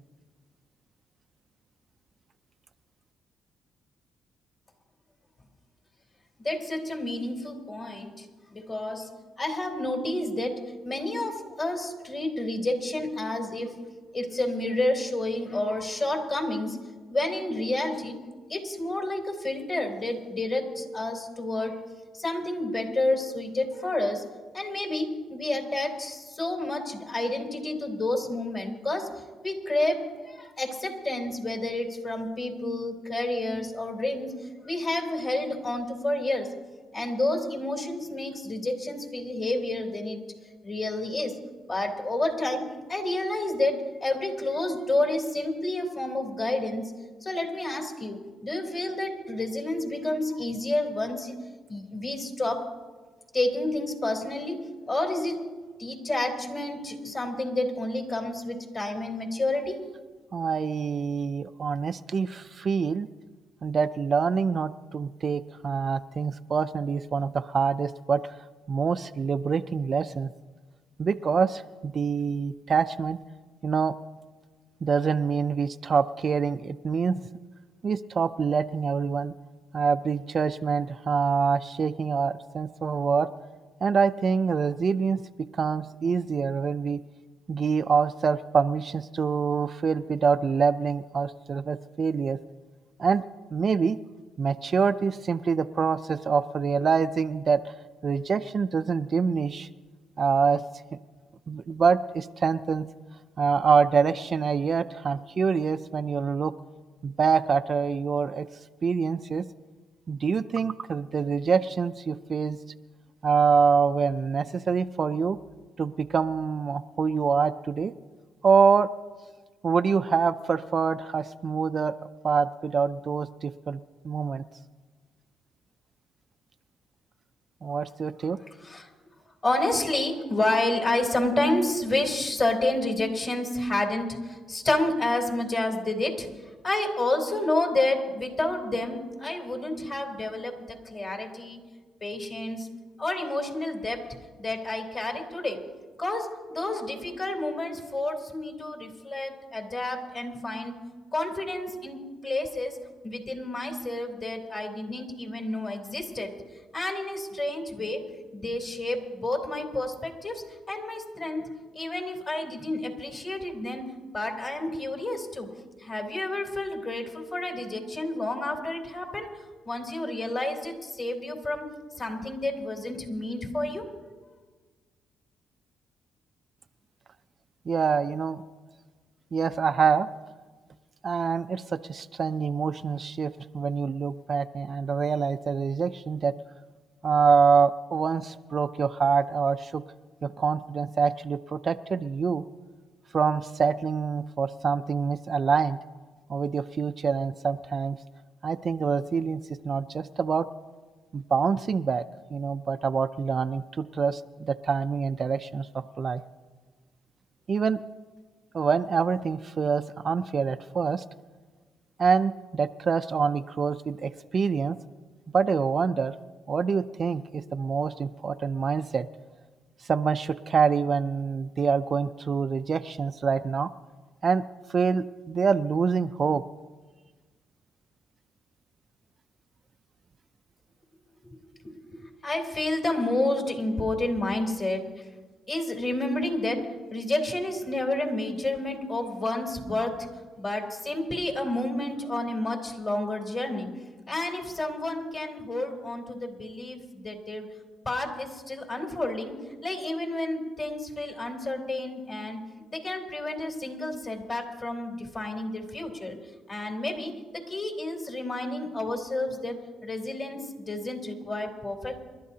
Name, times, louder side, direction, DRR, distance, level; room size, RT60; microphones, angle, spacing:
voice 1, 6.4-8.2 8.5-9.1 9.4-13.8 14.1-16.8 17.1-18.2 18.5-21.8 22.1-24.2 24.5-29.1 29.4-34.4 34.6-36.5 36.9-40.2 40.6-41.3 41.7-46.9 47.2-51.4 51.7-52.7 53.3-55.5 55.8-59.8 128.6-128.9 129.4-136.3 136.6-141.6 142.0-142.7 143.0-144.1 144.4-145.6 146.0-150.8 151.1-152.8 153.0-156.3 156.7-158.0 158.3-161.4 161.7-163.8 164.1-165.5 165.8-169.3 169.6-171.6 172.0-173.9 231.9-234.8 235.5-240.1 240.4-243.7 244.1-247.4 247.8-249.4 249.6-252.4 252.7-256.2 256.5-262.0, left 2 dB, 35° left, 2 dB, 3.4 m, -30 dB
voice 2, 60.3-63.1 63.6-68.4 68.7-70.3 71.0-73.2 73.6-74.0 74.8-77.3 77.8-79.3 79.7-83.3 83.8-87.0 87.5-92.4 93.0-93.2 93.5-94.0 94.4-97.7 98.0-99.7 100.2-100.6 100.9-101.0 101.5-102.9 103.4-106.5 107.0-108.5 108.8-109.5 110.1-112.6 113.2-115.4 115.8-117.9 118.4-118.9 119.6-122.0 122.2-124.4 127.6-128.4 177.7-178.4 179.3-180.1 181.0-186.3 187.0-189.8 190.2-192.4 193.1-195.8 196.3-198.0 198.4-200.5 201.1-202.0 202.3-206.2 207.5-207.8 208.5-211.0 212.0-214.8 215.3-216.1 216.5-219.1 219.9-223.7 224.2-226.4, right 5 dB, 45° right, 10 dB, 0.4 m, -25 dB
28.5 x 12.5 x 2.8 m, 1.4 s
cardioid pair, 90°, 0 cm